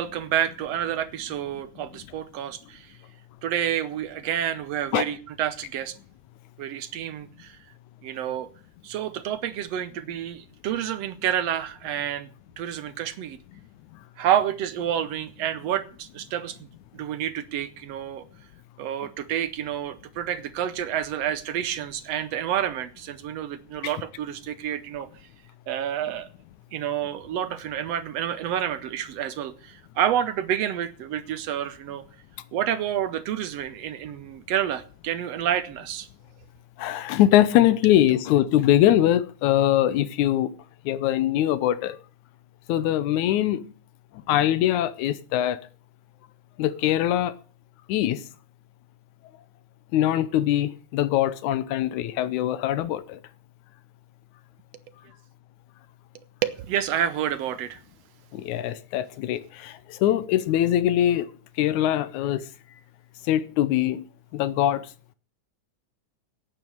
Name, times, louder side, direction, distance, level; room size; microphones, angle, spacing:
voice 1, 0.0-3.0 3.4-6.0 6.6-7.6 8.0-8.5 8.8-12.3 12.6-13.4 14.2-16.7 16.9-18.2 18.8-25.1 25.7-26.3 26.7-32.1 32.5-36.1 56.4-57.8, right 10 dB, 70° right, 1.8 m, -29 dB
voice 2, 36.8-40.5 40.9-42.0 42.7-43.7 44.3-45.6 46.6-47.3 47.9-48.3 49.9-53.2 58.3-61.3 61.6-62.5 63.3-64.0 64.3-64.9, left 12 dB, 85° left, 2.2 m, -22 dB
9.0 x 9.0 x 7.9 m
omnidirectional pair, 3.3 m